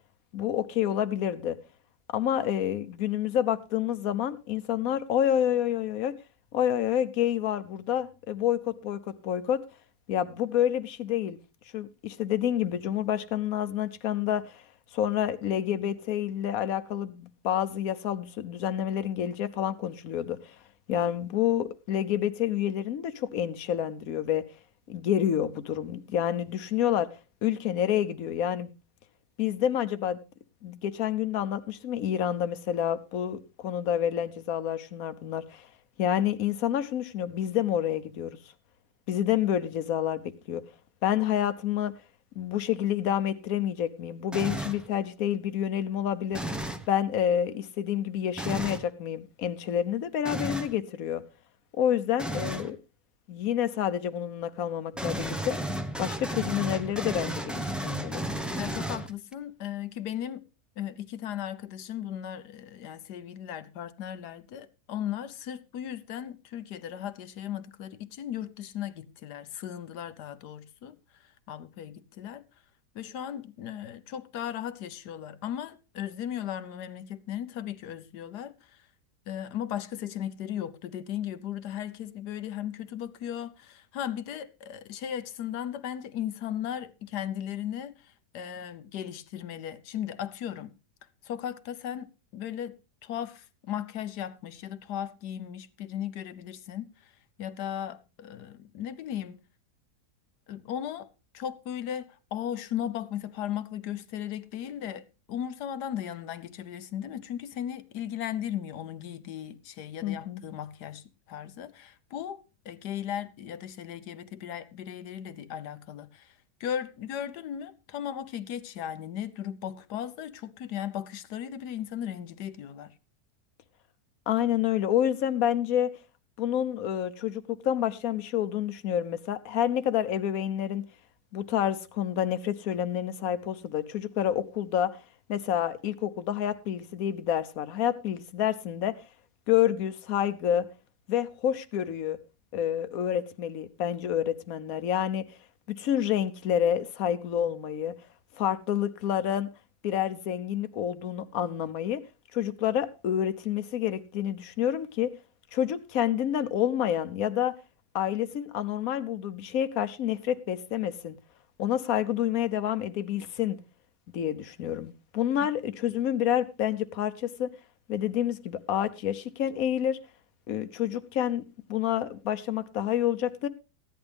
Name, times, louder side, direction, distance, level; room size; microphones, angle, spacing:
voice 1, 0.3-1.6 2.1-6.2 6.5-9.6 10.1-11.4 11.7-14.6 14.9-20.5 20.9-24.4 24.9-27.1 27.4-28.7 29.4-30.2 30.6-35.7 36.0-38.4 39.1-40.6 41.0-41.9 42.4-46.4 46.9-51.2 51.7-52.8 53.3-55.6 56.0-58.3 110.0-110.4 124.3-125.9 126.4-130.9 131.3-135.0 135.3-139.0 139.5-140.7 141.1-142.2 142.5-145.3 145.7-147.9 148.3-149.5 149.8-152.0 152.3-155.1 155.5-157.5 157.9-161.2 161.6-163.6 164.1-167.5 167.9-170.0 170.5-171.4 171.7-173.5, left 10 dB, 65° left, 1.2 m, -28 dB
sound 1, 44.3-44.9 46.3-46.9 48.4-48.8 50.3-50.8 52.2-52.7 55.0-59.3, right 1 dB, ahead, 0.4 m, -33 dB
voice 2, 58.6-60.4 60.8-71.0 71.5-72.4 72.9-78.5 79.3-87.9 88.3-90.7 91.2-96.9 97.4-99.4 100.5-101.1 101.3-116.3 116.6-122.9 165.4-165.5, left 10 dB, 85° left, 1.4 m, -36 dB
15.0 x 10.5 x 3.5 m
omnidirectional pair, 1.7 m